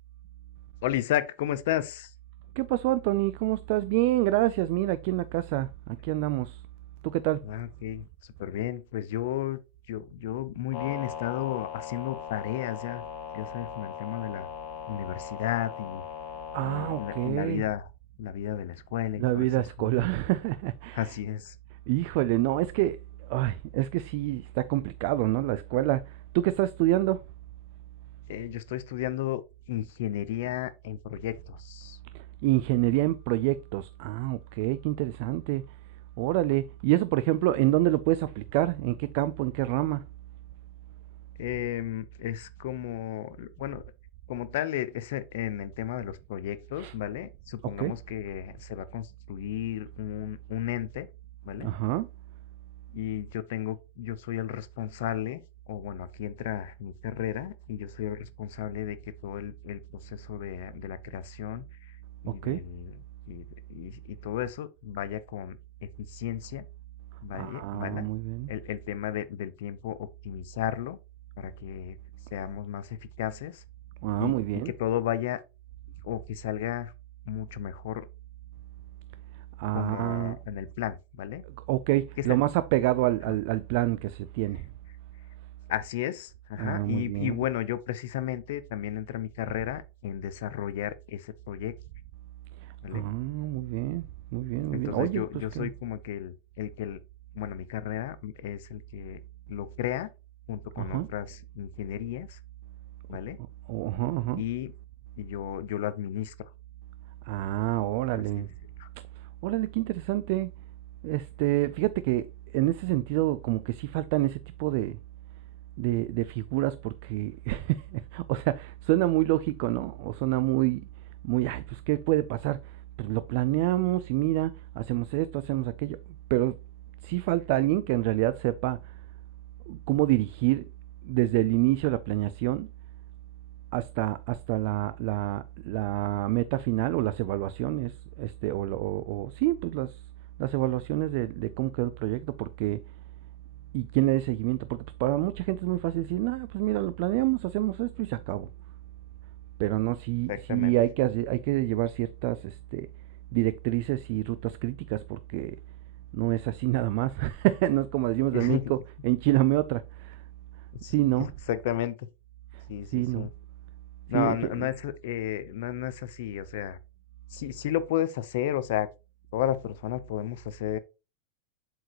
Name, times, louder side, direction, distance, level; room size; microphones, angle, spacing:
voice 1, 0.8-2.1 7.4-9.6 9.9-13.0 13.3-14.5 14.9-16.0 16.6-17.9 18.2-19.5 19.8-19.9 20.9-21.6 28.3-29.4 29.7-32.0 41.4-43.8 44.3-51.1 51.4-51.7 52.9-61.9 62.2-63.0 63.3-65.6 66.1-66.7 67.2-68.1 68.5-71.0 71.4-72.0 72.3-73.6 74.2-74.3 74.7-75.4 76.0-76.9 77.3-78.1 79.7-81.4 82.2-82.4 83.3-83.4 85.7-91.7 92.8-93.1 94.7-97.0 97.3-99.2 99.5-100.1 100.5-102.4 103.1-103.4 104.3-104.7 105.2-106.3 108.1-108.5 108.8-108.9 150.3-150.7 158.3-158.7 160.8-162.1 162.7-163.3 164.1-166.8 167.3-168.9 169.3-170.8, left 12 dB, 60° left, 0.7 m, -33 dB
voice 2, 2.6-6.6 7.0-7.4 16.5-17.6 19.2-21.0 21.9-23.0 23.2-27.2 32.1-35.6 36.2-40.0 46.8-46.9 47.8-47.9 51.6-52.1 62.3-62.6 67.3-68.5 74.0-74.7 79.6-80.4 81.7-84.6 86.6-87.4 92.6-94.1 94.3-95.7 100.8-101.1 103.7-104.4 107.3-108.5 109.4-110.5 111.0-112.3 112.5-115.0 115.8-120.9 121.2-122.6 123.0-126.0 126.3-126.6 127.0-128.8 129.7-130.7 131.0-132.7 133.7-140.0 140.4-142.8 143.7-148.5 149.6-152.9 153.3-155.6 156.1-158.8 159.0-160.2 160.9-161.3 162.5-162.6 162.9-163.3 164.1-164.7, right 17 dB, 45° right, 0.4 m, -27 dB
sound 1, 10.7-17.3, left 8 dB, 40° left, 1.4 m, -39 dB
7.8 x 4.7 x 2.9 m
supercardioid pair, 175°, 0 cm